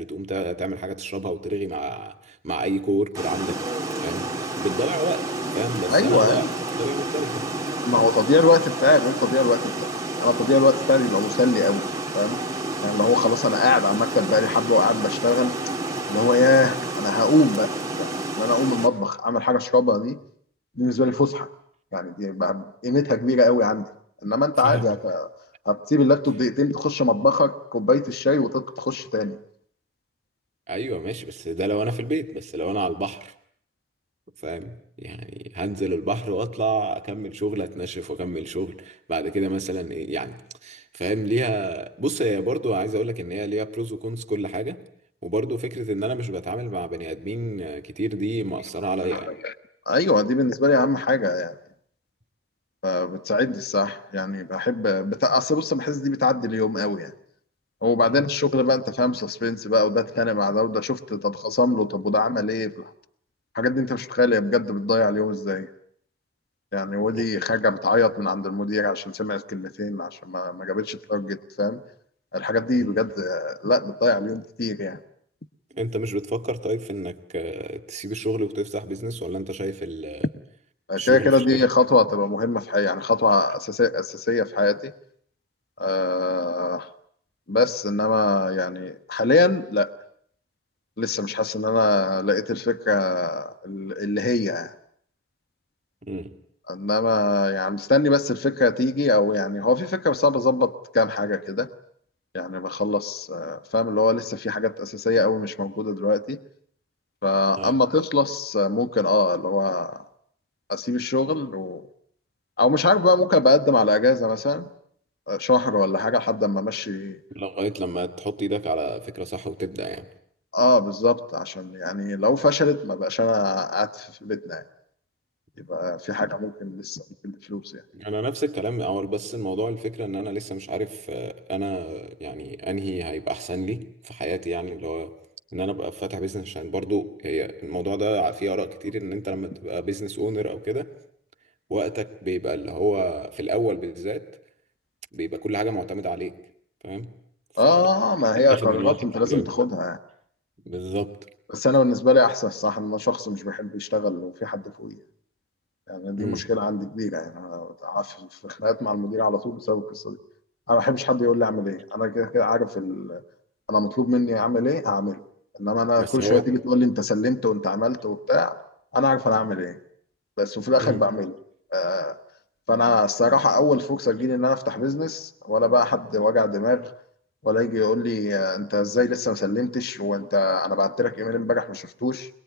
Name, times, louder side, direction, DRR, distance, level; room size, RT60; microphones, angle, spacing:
voice 1, 0.0-3.6 4.0-4.3 4.6-5.2 5.5-6.4 6.8-7.5 24.6-24.9 30.7-33.3 34.4-44.8 45.2-49.3 58.0-58.2 67.1-67.2 72.8-73.0 75.7-80.3 81.0-81.6 96.0-96.3 107.6-107.7 117.3-120.1 127.9-135.1 135.5-140.9 141.7-144.3 145.1-146.3 146.8-147.1 147.6-147.8 148.4-149.0 149.3-149.5 150.7-151.2 156.2-156.4 166.0-166.4 170.8-171.0, right 1 dB, 40° right, 7 dB, 2.1 m, -28 dB
Water, 3.1-18.9, right 2 dB, 20° right, 3.1 m, -29 dB
voice 2, 5.9-6.5 7.8-9.9 10.2-11.9 12.1-12.4 12.8-15.6 16.1-17.7 18.0-20.2 20.8-21.5 21.9-23.9 24.2-25.3 25.6-29.4 49.1-49.5 49.9-51.5 52.8-57.1 57.8-62.9 63.5-65.7 66.7-71.8 72.3-75.0 80.9-84.9 85.8-86.9 87.5-89.9 91.0-94.7 96.7-101.7 102.3-106.4 107.2-110.0 110.7-111.8 112.6-114.7 115.3-117.2 120.5-124.6 125.6-127.8 147.6-150.0 151.5-155.0 155.9-160.2 160.7-163.2 163.7-165.2 165.6-168.6 168.9-169.8 170.4-171.4 171.7-172.2 172.7-176.9 177.4-182.3, left 3 dB, 60° left, 12 dB, 1.3 m, -22 dB
24.5 x 22.5 x 9.6 m, 0.64 s
head